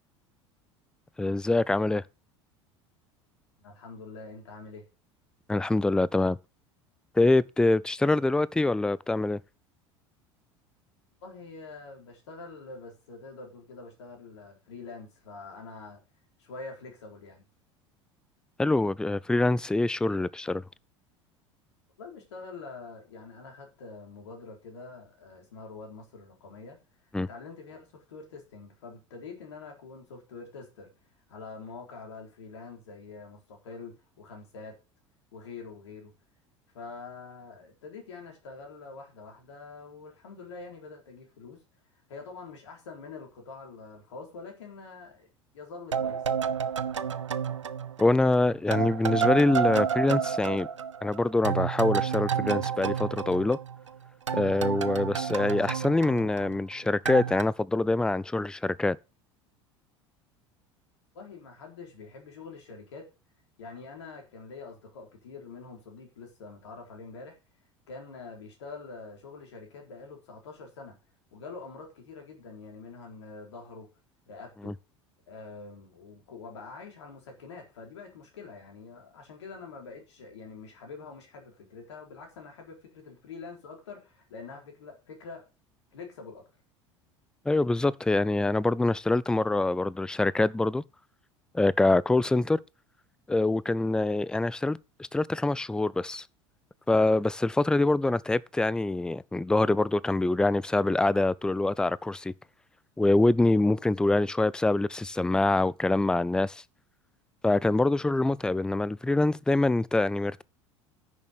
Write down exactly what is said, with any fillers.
ازيك عامل ايه؟ الحمد لله، انت عامل ايه؟ أنا الحمد لله تمام. انت ايه بت- بتشتغل دلوقتي ولا بتعمل ايه؟ والله آه، بشتغل، بس تقدر تقول كده بشتغل فريلانس، فانا شويه فليكسبل يعني. حلو. فريلانس ايه الشغل اللي بتشتغله؟ والله بشتغل، آه، يعني انا خدت مبادره كده آه، اسمها رواد مصر الرقميه. مم. اتعلمت فيها السوفت وير تيستنج، فابتديت ان انا اكون سوفت وير تيستر على مواقع بقى الفريلانس زي مستقل وخمسات وغيره وغيره. فابتديت يعني اشتغل واحده واحده، والحمد لله يعني بدات اجيب فلوس. هي طبعا مش احسن من القطاع الخاص، ولكن آه، يظل كويس. وانا يعني بالنسبه لي الفريلانس يعني انا برضو انا بحاول اشتغل فريلانس بقالي فتره طويله. أه وبس يعني احسن لي من من الشركات، يعني انا افضله دايما عن شغل الشركات. والله ما حدش بيحب شغل الشركات. يعني انا كان ليا اصدقاء كتير، منهم صديق لسه متعرف عليه امبارح، كان بيشتغل شغل شركات بقاله تسعتاشر سنة، وجاله امراض كتيرة جدا، يعني منها ان ظهره، رقبته، مم. آم، وك- وبقى عايش على المسكنات. فدي بقت مشكلة يعني. عشان كده انا ما بقتش يعني مش حاببها ومش حابب فكرتها، بالعكس انا حابب فكرة الفريلانس اكتر، لانها فكرة فكرة فليكسبل اكتر. ايوه بالظبط، يعني انا برضو انا اشتغلت مره برضو للشركات برضو، أه ككول سنتر. أه وكان آه، انا اشتغلت اشتغلت خمس شهور بس. فبس الفترة دي برضو أنا تعبت، يعني ظهري برضو كان بيوجعني بسبب القعدة طول الوقت على كرسي، وودني ممكن توجعني شوية بسبب لبس السماعة والكلام مع الناس. فكان برضو شغل متعب، إنما الفريلانس دايما أنت يعني مرتاح.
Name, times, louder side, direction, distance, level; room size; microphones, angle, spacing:
voice 1, 1.2-2.0 5.5-6.4 7.2-9.4 18.6-20.6 27.1-27.3 48.0-50.7 51.0-53.6 54.3-59.0 74.6-74.7 87.5-90.8 91.5-92.6 93.3-94.8 95.1-96.2 96.9-102.3 103.0-106.6 107.4-110.4, left 2 dB, 5° left, 0.4 m, -25 dB
voice 2, 3.6-4.9 11.2-16.0 16.4-17.5 22.0-26.8 27.3-30.9 31.3-34.8 35.3-36.1 36.7-41.6 42.1-45.3 45.5-46.2 61.1-63.1 63.6-67.3 67.9-71.0 71.3-73.9 74.3-74.8 75.3-85.4 85.9-86.4, left 4 dB, 65° left, 4.1 m, -45 dB
sound 1, 45.9-48.4 48.7-53.9 54.3-56.7 57.0-57.4, right 7 dB, 80° right, 0.7 m, -30 dB
10.5 x 6.6 x 6.5 m
figure-of-eight pair, 70°, 16 cm